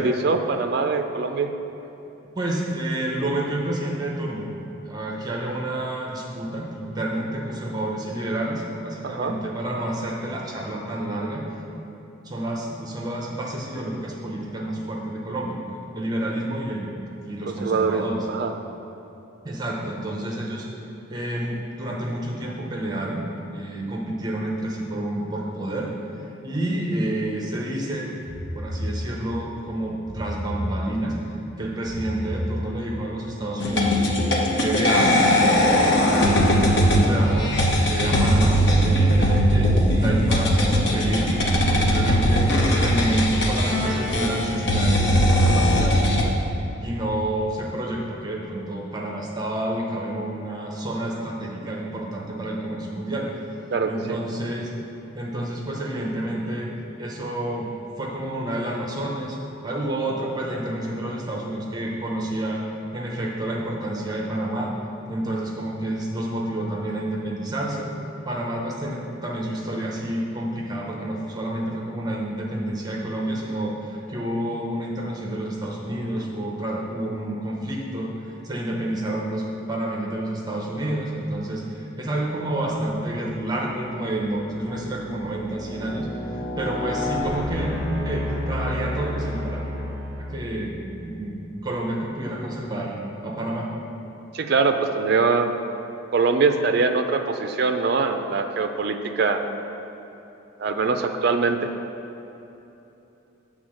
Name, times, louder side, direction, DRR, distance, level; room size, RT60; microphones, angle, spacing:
voice 1, 0.0-1.5 9.0-9.4 17.5-18.5 53.7-54.2 94.3-95.5 96.1-99.4 100.6-101.7, right 4 dB, 50° right, 6 dB, 0.4 m, -23 dB
voice 2, 2.3-4.5 4.9-11.4 12.2-15.6 15.9-16.9 17.2-18.3 19.4-20.7 21.1-23.2 23.5-25.9 26.2-28.1 28.5-31.1 31.6-34.1 34.5-35.1 36.1-37.5 37.9-41.3 41.6-45.9 46.2-46.3 46.8-53.3 53.8-54.7 55.1-56.7 57.0-57.7 58.0-62.6 62.9-64.7 65.1-67.9 68.2-87.7 88.0-89.6 90.2-93.0 93.2-93.7, right 1 dB, 20° right, -2 dB, 0.8 m, -29 dB
sound 1, 28.2-29.4 30.0-31.2 31.8-33.0 33.6-34.8, equal, 5° left, 1.2 m, -32 dB
sound 2, 33.6-46.2, equal, 55° left, 0.8 m, -19 dB
sound 3, 84.0-90.6, left 1 dB, 20° left, 1.0 m, -31 dB
7.9 x 3.7 x 6.4 m, 3.0 s
head